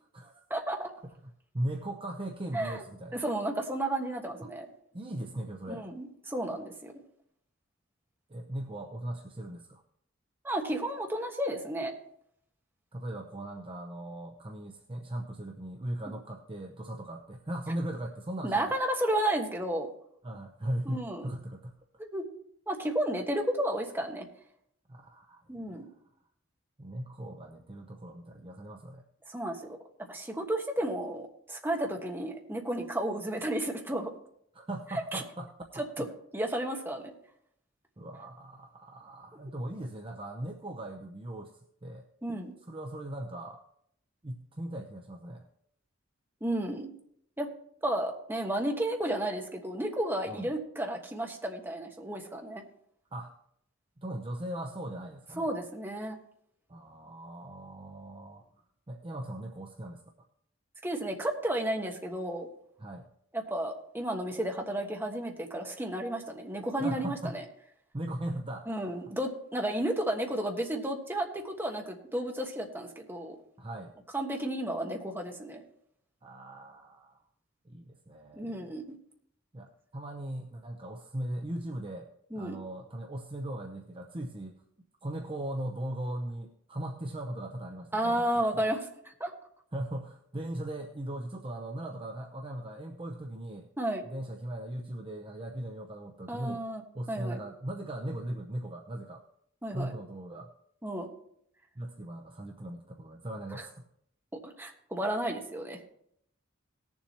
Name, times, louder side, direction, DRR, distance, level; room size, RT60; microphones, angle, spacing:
voice 1, 0.5-0.9 2.5-2.8 3.1-4.7 5.7-6.9 10.4-11.9 18.4-19.9 20.8-21.3 22.0-22.3 22.7-24.3 25.5-25.9 29.3-29.7 30.1-34.1 35.1-35.2 35.8-36.1 36.3-37.1 42.2-42.5 46.4-46.9 47.4-47.5 47.8-52.6 55.4-56.2 60.8-62.5 63.3-67.4 68.7-73.4 74.1-75.6 78.3-79.0 82.3-82.6 87.9-88.9 89.2-89.3 93.8-94.0 96.3-96.8 97.1-97.4 99.6-99.9 100.8-101.1 103.5-103.6 104.4-105.8, right 1 dB, 10° right, 1 dB, 1.3 m, -32 dB
voice 2, 1.5-3.1 4.4-4.5 4.9-5.9 8.3-9.8 12.9-18.7 20.2-21.7 24.9-25.4 25.7-25.8 26.8-29.0 34.5-36.1 38.0-42.1 42.6-43.6 44.2-45.5 50.3-50.5 53.1-53.3 54.0-55.5 56.7-58.5 58.9-60.0 62.8-63.1 66.8-67.4 67.9-68.7 73.6-73.9 76.2-77.2 77.7-78.7 79.5-82.1 82.3-84.6 85.0-88.6 89.7-93.7 94.0-96.6 96.9-99.2 99.7-100.5 101.8-103.8, right 1 dB, 25° right, 2 dB, 0.7 m, -39 dB
19.0 x 7.2 x 3.0 m, 0.70 s
head